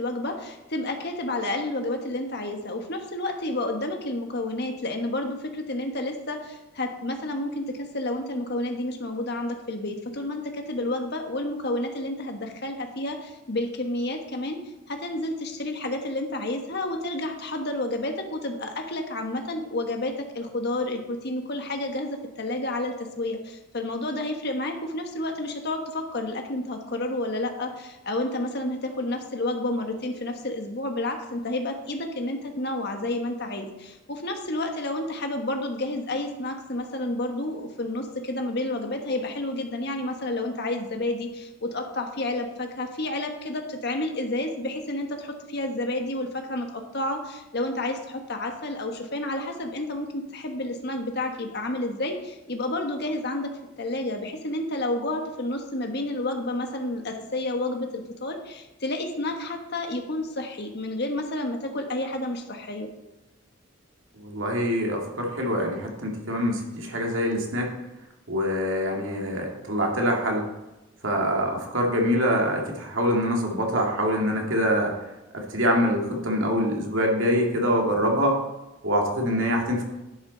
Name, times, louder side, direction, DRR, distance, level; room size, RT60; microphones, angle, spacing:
voice 1, 0.0-14.6 14.9-53.5 53.8-62.9, left 1 dB, 55° left, 4 dB, 1.4 m, -30 dB
voice 2, 64.2-67.7 68.3-70.4 71.0-74.9 75.3-78.4 78.8-79.8, equal, 85° right, 0 dB, 2.1 m, -25 dB
10.5 x 8.1 x 4.0 m, 1.0 s
head